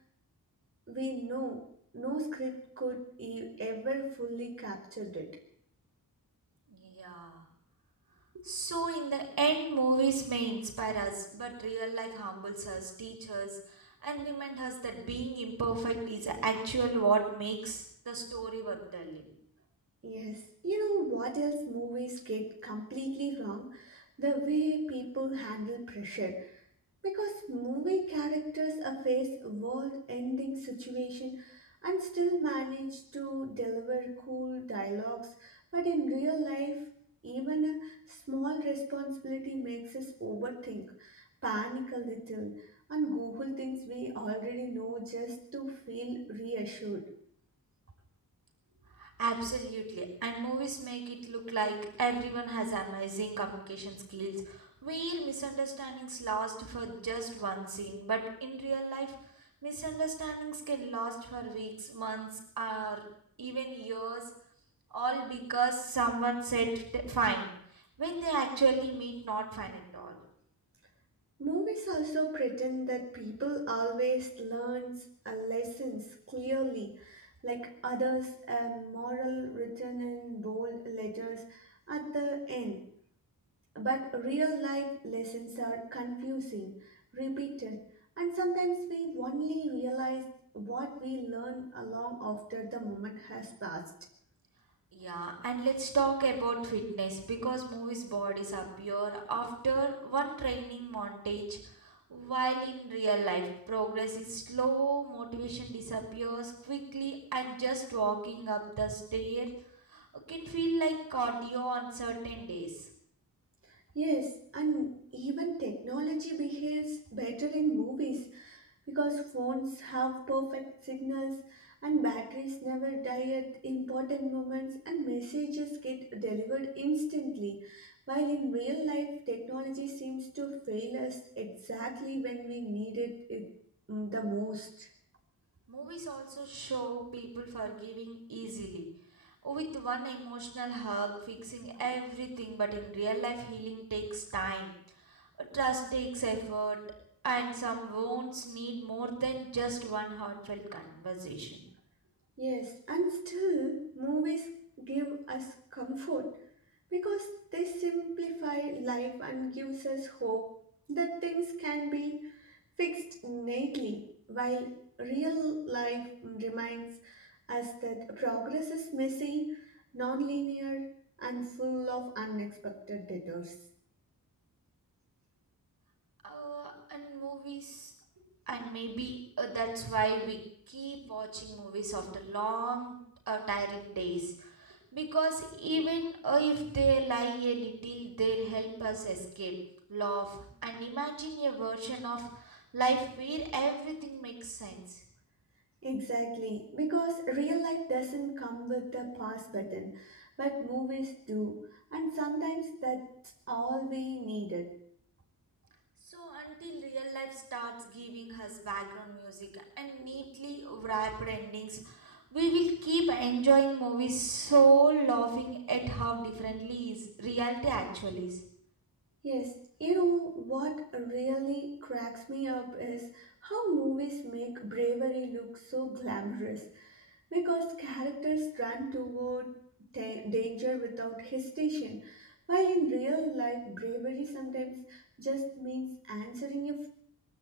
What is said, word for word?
We know no script could e- ever fully captured it. Yeah. So, in the end, movies may inspire us, but real life humbles us, teaches, and remind us that being imperfect is actually what makes the story worth telling. Yes, you know what else movies get completely wrong? The way people handle pressure. Because movie characters are face world-ending situation and still manage to deliver cool dialogues, but in real life, even a small responsibility makes us overthink, panic a little, and Google things we already know just to feel reassured. Absolutely. And movies make it look like everyone has amazing communication skills, where misunderstandings last for just one scene. But in real life, misunderstandings can last for weeks, months, or even years, all because someone said t- fine when they actually mean not fine at all. Movies also pretend that people always learns uh, lessons clearly, like others a moral written in bold letters at the end. But real life lessons are confusing, repeated, and sometimes we only realize what we learn along after the moment has passed. Yeah, and let's talk about fitness because movies' bodies appear after one training montage, while in real life, progress is slow, motivation disappears quickly, and just walking up the stair can feel like cardio on certain days. Yes, and even technology behaves better in movies because phones have perfect signals and batteries never die at important moments and messages get delivered instantly. While in real life, technology seems to fail us exactly when we needed it mm, the most. Movies also show people forgiving easily, with one emotional hug fixing everything, but in real life, healing takes time. Trust takes effort, and some wounds need more than just one heartfelt conversation. Yes, and still, movies give us comfort because they simplify life and gives us hope that things can be fixed neatly, while real life reminds us that progress is messy, non-linear, and full of unexpected detours. Uh, and movies, and maybe uh, that's why we keep watching movies after long, uh, tiring days. Because even uh, if they lie a little, they help us escape, laugh, and imagine a version of life where everything makes sense. Exactly, because real life doesn't come with the pause button, but movies do, and sometimes that's all we needed. So, until real life starts giving us background music and neatly wrapped endings, we will keep enjoying movies so laughing at how differently is reality actually is. Yes, you know what really cracks me up is how movies make bravery look so glamorous because characters run toward da- danger without hesitation, while in real life, bravery sometimes just means answering a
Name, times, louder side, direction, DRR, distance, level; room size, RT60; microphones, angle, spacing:
voice 1, 0.9-1.6 1.9-5.3 20.0-26.5 27.0-36.8 37.2-42.5 42.9-47.0 71.4-75.0 75.3-82.8 83.8-86.7 87.1-87.8 88.2-90.3 90.5-93.8 114.0-133.5 133.9-134.9 152.4-154.5 154.8-156.3 156.9-160.5 160.9-164.7 165.0-169.6 169.9-170.9 171.2-173.5 195.8-201.6 201.9-203.0 203.5-204.7 219.2-219.5 219.8-227.0 227.3-229.5 229.9-236.9, right 2 dB, 35° right, 0 dB, 5.3 m, -34 dB
voice 2, 6.7-7.5 8.4-19.3 49.0-59.1 59.6-62.3 62.6-63.1 63.4-64.2 64.9-67.5 68.0-70.2 94.9-109.5 109.9-112.7 135.7-138.9 139.2-144.7 145.1-146.8 147.2-151.6 176.2-177.9 178.5-180.4 180.7-183.0 183.3-189.5 189.9-195.0 206.1-218.4, right 4 dB, 70° right, 2 dB, 5.9 m, -33 dB
23.5 x 12.5 x 9.3 m, 0.64 s
wide cardioid pair, 145°, 37 cm